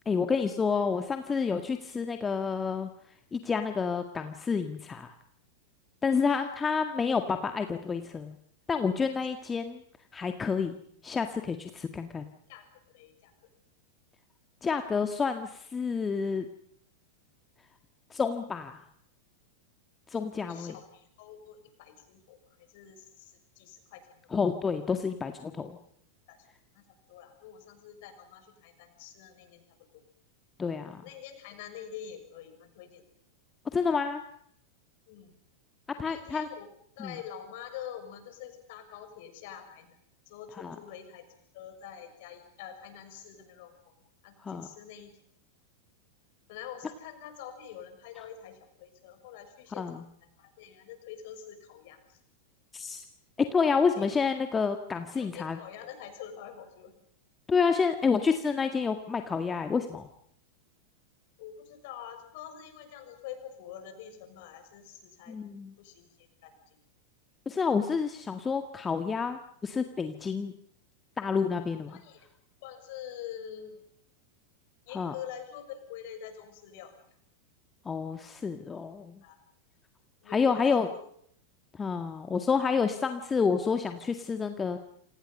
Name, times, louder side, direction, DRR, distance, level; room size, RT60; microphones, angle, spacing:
voice 1, 0.1-2.9 3.3-5.1 6.0-8.4 8.7-9.8 10.1-12.3 14.6-16.5 18.1-18.8 20.1-20.8 24.3-25.8 30.6-31.0 33.7-34.2 36.0-36.5 37.0-37.2 40.6-40.8 44.4-44.7 49.8-50.0 52.7-53.0 53.4-55.6 57.5-60.1 65.3-65.7 67.5-70.5 71.2-72.0 74.9-75.1 77.9-79.2 80.3-80.9 81.7-84.8, left 5 dB, 15° left, 7 dB, 1.8 m, -29 dB
voice 2, 12.5-13.3 20.1-20.2 20.5-22.4 22.7-24.3 26.3-26.4 26.7-26.8 27.1-29.6 29.9-30.0 31.0-33.0 35.1-35.4 36.0-36.7 37.0-40.0 40.3-41.2 41.5-43.9 44.2-45.1 46.5-49.9 50.4-52.2 53.9-54.1 55.1-56.9 61.4-65.4 65.8-66.1 66.4-66.8 71.9-72.3 72.6-73.8 74.9-76.9 79.2-79.4 80.2-80.9, left 9 dB, 50° left, 7 dB, 6.5 m, -46 dB
28.5 x 27.5 x 5.5 m, 0.68 s
figure-of-eight pair, 90°, 0 cm